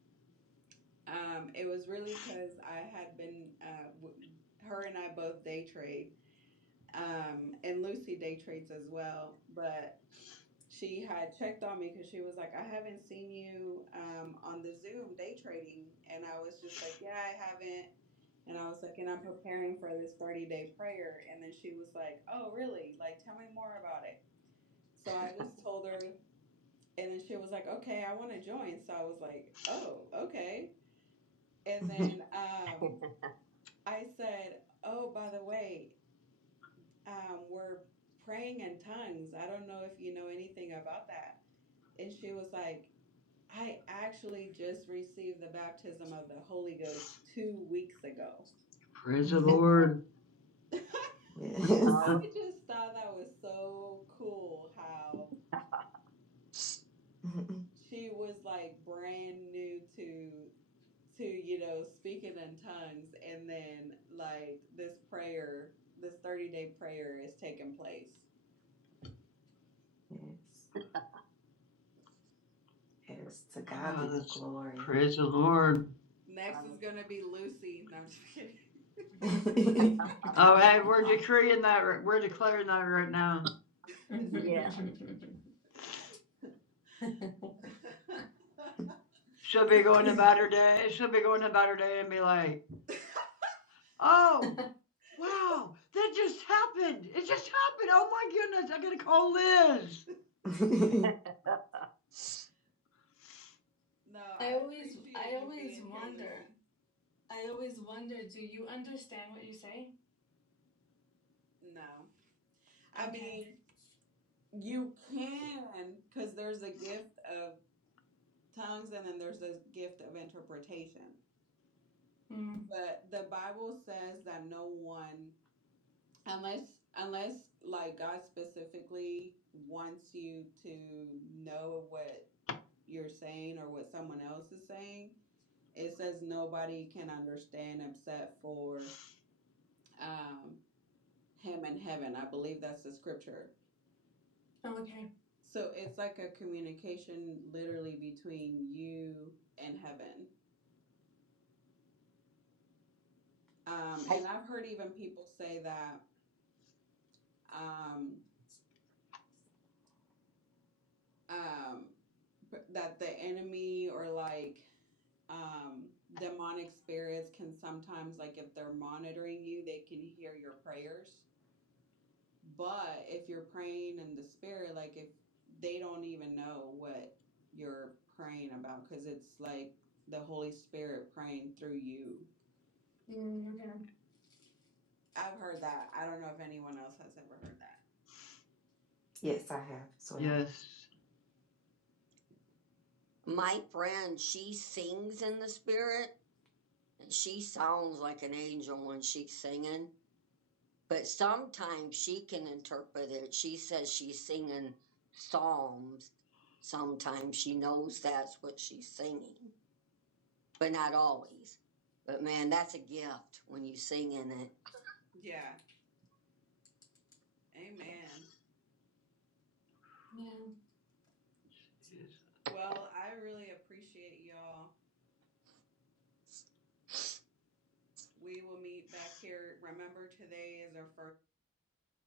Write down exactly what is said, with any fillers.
Um, it was really because I had been, uh, w- her and I both day trade, um, and Lucy day trades as well. But she had checked on me because she was like, I haven't seen you um, on the Zoom day trading. And I was just like, yeah, I haven't. And I was like, and I'm preparing for this thirty day prayer. And then she was like, oh, really? Like, tell me more about it. So I just told her, and then she was like, okay, I want to join. So I was like, oh, okay. And then um, I said, oh, by the way, um, we're praying in tongues. I don't know if you know anything about that. And she was like, I actually just received the baptism of the Holy Ghost two weeks ago. Praise the Lord. I just thought that was so cool how she was like brand new to to you know speaking in tongues, and then like this prayer, this thirty day prayer is taking place. Yes. Yes, to God be the glory. Praise the Lord. Next is gonna be Lucy. No, I'm just kidding. Oh, hey, we're decreeing that. We're declaring that right now. Yeah. She'll be going about her day. She'll be going about her day and be like, "Oh, wow, that just happened! It just happened! Oh my goodness! I gotta call Liz." No, I, I always, I always wonder. I always wonder, do you understand what you say? No. I okay. mean, you can, because there's a gift of tongues and then there's a gift of interpretation. Mm. But the Bible says that no one, unless, unless like God specifically wants you to know what you're saying or what someone else is saying, it says nobody can understand except for um, him in heaven. I believe that's the scripture. Oh, okay. So it's like a communication literally between you and heaven. Um, and I've heard even people say that um, um, that the enemy or like Um, demonic spirits can sometimes, like if they're monitoring you, they can hear your prayers. But if you're praying in the spirit, like if they don't even know what you're praying about, because it's like the Holy Spirit praying through you. Mm, okay. I've heard that. I don't know if anyone else has ever heard that. Yes, I have. So yes. My friend, she sings in the spirit, and she sounds like an angel when she's singing. But sometimes she can interpret it. She says she's singing psalms. Sometimes she knows that's what she's singing. But not always. But man, that's a gift when you sing in it. Yeah. Amen. Yeah. Well, I really appreciate y'all. We will meet back here. Remember, today is our first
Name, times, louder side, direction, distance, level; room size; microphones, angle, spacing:
voice 1, 1.1-6.1 6.3-6.4 6.9-10.3 10.7-17.9 18.5-24.1 25.0-26.2 27.0-30.7 31.7-33.0 33.9-35.9 37.0-37.8 38.2-41.3 42.0-42.8 43.5-48.4 50.7-51.4 52.0-55.3 57.9-60.5 61.2-65.7 66.0-68.2 69.0-69.1 76.3-78.6 79.0-79.1 80.6-80.8 84.0-84.6 85.7-86.5 86.9-87.0 87.6-88.3 88.6-89.0 89.4-89.6 92.9-94.0 95.3-95.6 104.1-106.6 111.6-112.1 112.6-113.6 114.5-117.6 118.5-121.1 122.7-125.3 126.2-132.2 132.9-135.1 135.7-138.9 140.0-140.6 141.4-143.5 145.5-150.3 153.7-156.0 157.5-158.2 161.3-161.9 162.5-164.7 165.3-171.2 172.4-175.1 175.5-177.1 177.5-177.9 178.2-179.7 180.1-182.3 185.1-187.8 215.1-215.6 217.5-218.3 222.4-224.7 228.2-231.1, right 2 dB, 40° right, 0.7 m, -44 dB
voice 2, 31.8-32.2 49.2-49.7 51.4-52.0 57.2-57.7 70.1-70.6 73.0-74.9 79.2-80.0 84.8-84.9 88.8-88.9 89.4-89.5 100.4-101.1 189.2-190.4, right 1 dB, ahead, 0.3 m, -33 dB
voice 3, 32.8-33.3 49.5-49.9 51.9-52.2 55.1-55.2 55.5-55.8 56.5-56.8 70.7-71.2 76.5-76.8 80.5-80.6 81.0-81.1 84.3-84.7 101.0-101.1 101.5-102.5 154.1-154.2 193.2-196.1 197.0-199.9 200.9-204.7 205.1-206.0 206.6-209.5 210.6-211.5 212.1-213.2 213.5-214.5 214.7-215.0 226.3-226.4 226.9-227.2, right 6 dB, 70° right, 0.4 m, -37 dB
voice 4, 48.9-50.0 73.7-74.2 74.9-75.9 80.4-83.5 85.8-86.1 89.4-92.6 94.0-94.4 95.2-95.6 96.0-100.0 103.3-103.5 188.2-188.3 190.2-190.5 221.9-222.1 229.0-229.1, left 5 dB, 70° left, 0.5 m, -27 dB
voice 5, 79.3-79.9 84.1-85.1 87.0-87.7 89.7-90.3 94.6-94.7 104.4-106.4 107.3-109.9 112.9-113.4 122.3-122.6 144.6-145.1 183.1-183.8 220.1-220.5, left 1 dB, 20° left, 1.4 m, -42 dB
4.0 x 2.1 x 4.2 m
head